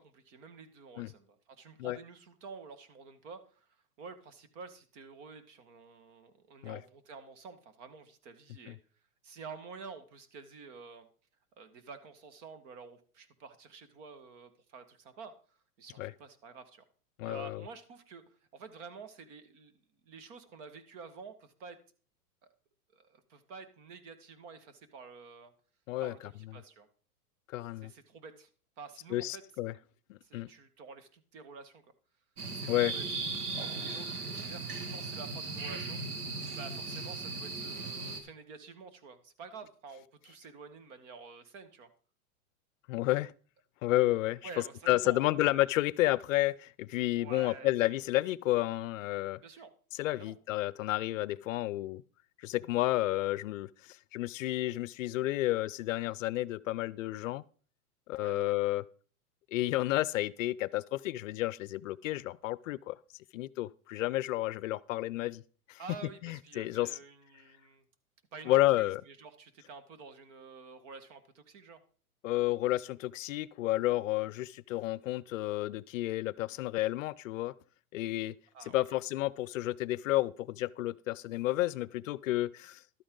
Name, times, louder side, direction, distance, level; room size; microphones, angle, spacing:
voice 1, 0.0-3.7 4.0-8.8 9.2-11.1 11.6-15.3 15.8-16.8 17.2-18.2 18.5-19.7 20.0-21.8 22.4-22.5 22.9-25.5 26.0-26.9 27.8-28.5 28.8-29.4 30.2-31.8 32.5-36.0 36.6-41.9 44.4-45.4 47.2-47.7 49.4-49.7 50.1-50.4 58.2-58.4 65.8-67.9 68.3-71.8 78.5-78.8, right 5 dB, 50° right, 1.8 m, -49 dB
voice 2, 17.2-17.6 25.9-26.1 27.5-27.9 29.1-29.7 30.1-30.5 32.7-32.9 42.9-43.3 43.8-44.5 44.9-49.4 49.9-52.0 52.4-57.4 58.1-58.8 59.5-63.0 63.3-65.4 65.7-65.8 66.2-66.9 68.5-69.0 72.2-77.5 77.9-78.3 78.7-82.8, left 16 dB, 60° left, 0.5 m, -31 dB
sound 1, 32.4-38.2, right 3 dB, 75° right, 2.4 m, -37 dB
12.5 x 8.6 x 3.9 m
hypercardioid pair, 130°, 45 cm